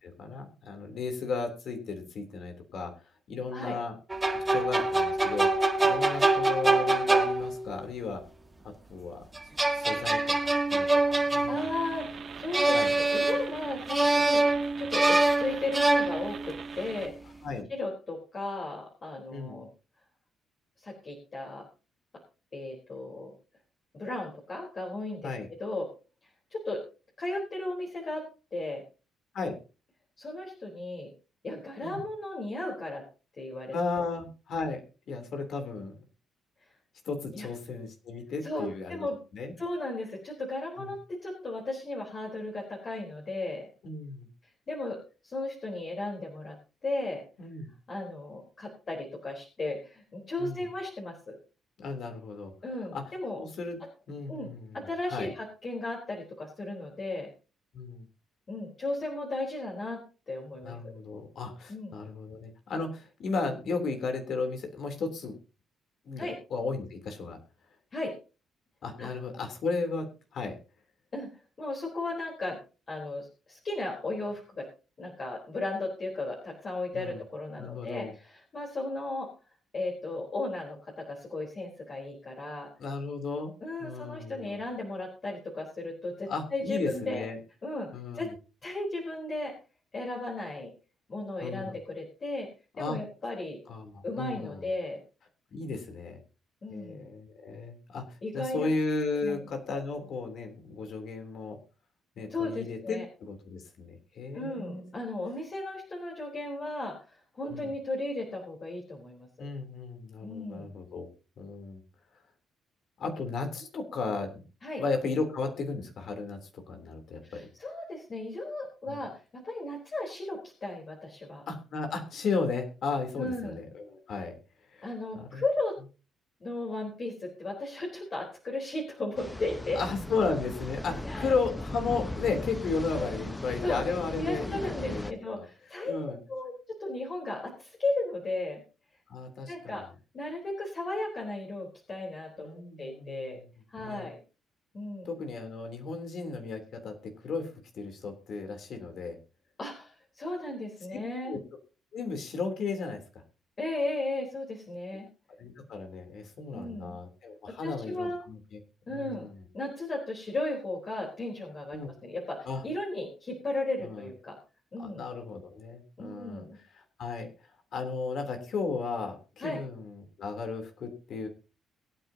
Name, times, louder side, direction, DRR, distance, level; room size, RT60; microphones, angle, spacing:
voice 1, 0.0-2.9 3.3-3.9 4.5-5.5 5.8-8.2 8.9-9.2 9.7-10.2 10.7-10.9 11.3-11.6 12.7-12.9 17.4-17.6 19.3-19.6 25.2-25.5 29.3-29.6 31.8-32.0 33.7-34.8 35.1-36.0 37.0-39.1 39.3-39.5 40.8-40.9 43.8-44.3 47.4-47.7 50.4-50.6 51.8-52.5 52.9-53.0 53.4-53.8 54.1-55.3 57.7-58.0 60.6-65.3 66.0-67.4 68.8-70.0 70.3-70.5 76.9-77.2 77.6-78.1 82.8-83.5 83.8-84.6 86.3-87.4 87.9-88.3 91.4-91.8 92.8-93.0 93.7-94.7 95.5-96.2 96.7-101.6 102.2-104.8 107.5-107.7 109.4-111.1 111.4-111.8 113.0-114.4 114.8-116.4 116.7-117.4 118.9-119.0 121.5-124.4 124.7-124.9 125.1-125.4 129.7-135.5 135.8-136.2 139.1-139.9 142.4-143.4 143.8-144.1 145.0-146.9 147.2-147.5 147.7-149.2 151.2-151.4 151.9-153.0 155.4-158.4 158.9-159.3 161.7-161.9 162.4-162.6 163.8-164.1 164.8-166.5 166.7-167.3 167.7-171.3, left 4 dB, 65° left, 5 dB, 3.4 m, -34 dB
sound 1, 4.1-7.8 9.4-12.1 12.5-13.6 13.9-16.6, right 2 dB, 15° right, 1.7 m, -25 dB
voice 2, 11.5-14.4 14.8-17.4 17.7-19.7 20.8-21.6 22.5-23.3 23.9-25.3 25.6-25.9 26.5-26.8 27.2-28.8 30.2-31.1 31.4-33.0 33.4-33.8 37.3-37.5 38.4-39.2 39.6-43.7 44.7-45.0 45.2-46.6 46.8-47.2 47.9-51.4 52.6-53.4 53.8-53.9 54.3-57.3 58.5-60.0 60.3-60.9 61.7-61.9 66.2-66.4 67.9-68.1 69.0-69.1 71.1-71.3 71.6-72.6 72.9-74.7 75.0-79.3 79.7-82.7 83.6-87.2 87.6-87.9 88.1-88.3 88.6-89.5 89.9-90.7 91.1-92.5 92.8-93.6 94.0-95.0 96.6-97.1 98.2-98.7 99.2-99.4 102.3-103.0 104.3-109.5 110.2-110.7 114.6-114.8 117.2-121.4 123.2-123.6 124.8-125.8 126.4-129.8 131.0-131.4 133.6-133.8 134.1-136.0 136.3-138.6 139.5-139.8 140.1-142.5 142.8-143.4 143.7-144.2 144.7-145.1 149.6-151.3 153.6-155.1 156.5-157.0 157.5-158.2 158.9-159.3 159.5-164.4 164.7-165.0 166.0-166.6 169.4-169.6, left 2 dB, 40° left, -2 dB, 4.0 m, -35 dB
sound 2, 11.6-17.1, right 7 dB, 55° right, 2.3 m, -44 dB
sound 3, 129.2-135.1, left 1 dB, 15° left, 1.2 m, -37 dB
22.5 x 9.2 x 2.9 m, 0.33 s
cardioid pair, 90°, 0 cm